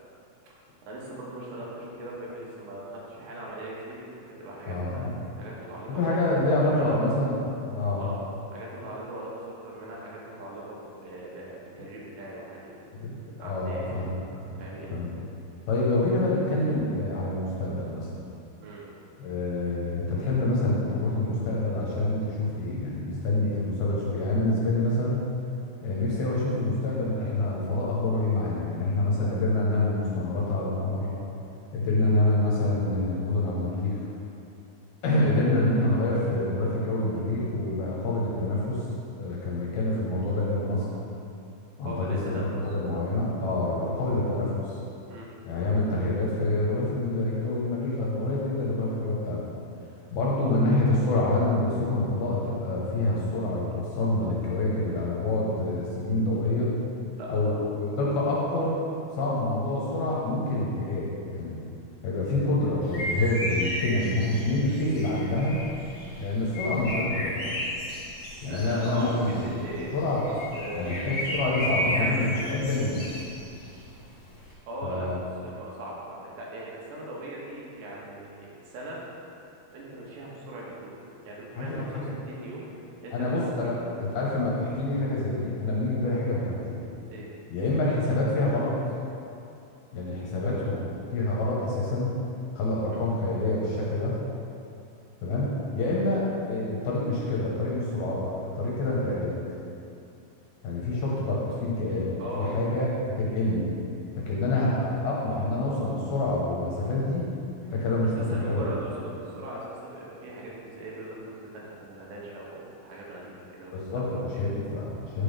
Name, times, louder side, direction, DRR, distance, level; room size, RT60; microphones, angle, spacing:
voice 1, 0.8-5.1 5.4-6.1 6.6-7.0 8.0-12.9 13.4-14.0 14.6-14.9 18.6-18.9 41.8-42.7 45.1-45.3 57.2-57.7 68.2-71.1 74.7-75.1 75.4-79.0 79.7-80.9 81.2-82.7 83.0-84.0 87.1-87.3 102.2-102.6 108.2-111.2 111.5-113.7 114.1-114.6, right 1 dB, 80° right, -4 dB, 3.5 m, -39 dB
voice 2, 4.7-5.1 5.9-8.1 13.0-14.6 14.9-15.1 15.7-18.1 19.2-25.2 25.8-31.1 31.7-34.0 35.0-38.8 39.2-40.9 41.8-44.8 45.4-49.4 50.1-56.7 57.3-58.8 59.2-61.6 62.0-65.6 66.2-67.5 68.4-69.5 69.9-70.3 70.8-73.1 74.8-75.2 81.6-82.1 83.1-86.8 87.5-88.7 89.9-90.9 91.1-92.1 92.6-94.2 95.2-99.4 100.6-103.7 104.1-107.3 107.7-108.7 113.7-115.2, left 2 dB, 70° left, -5 dB, 2.8 m, -27 dB
sound 1, 62.8-74.5, equal, 45° left, 1.5 m, -33 dB
11.0 x 6.1 x 3.5 m, 2.7 s
omnidirectional pair, 5.1 m